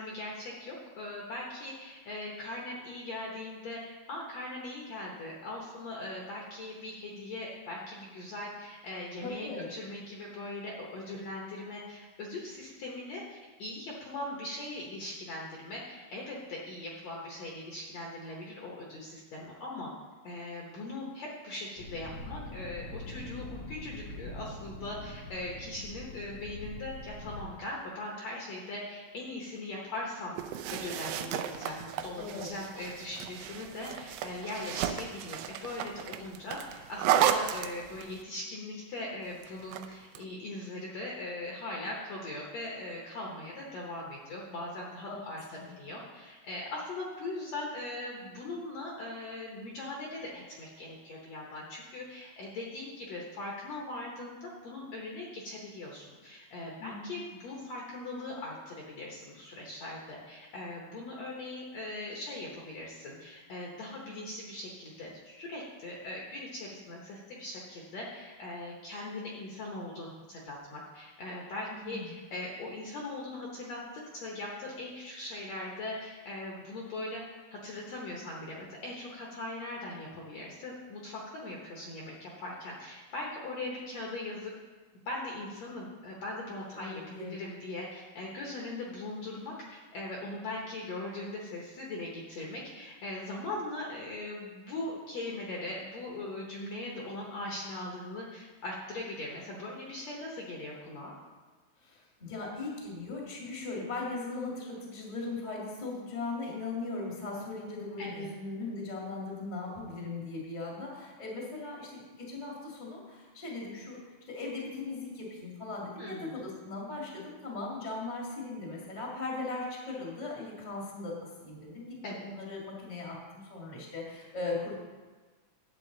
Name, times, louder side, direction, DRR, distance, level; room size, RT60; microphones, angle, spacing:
voice 1, 0.0-19.9 20.2-30.3 30.7-77.2 77.5-84.5 85.1-101.1 108.0-108.3 116.0-116.3 122.0-122.3, left 2 dB, 65° left, -2 dB, 1.8 m, -40 dB
voice 2, 9.2-9.7 32.1-32.5 45.1-45.2 45.6-45.7 56.8-57.1 71.7-72.1 86.7-87.3 101.8-124.9, left 3 dB, 30° left, -3 dB, 0.8 m, -39 dB
Thunder, 21.8-27.4, left 1 dB, 90° left, 1.4 m, -43 dB
sound 1, 30.4-38.2 39.4-40.2, right 10 dB, 85° right, 2.4 m, -33 dB
10.5 x 7.5 x 3.9 m, 1.3 s
omnidirectional pair, 4.2 m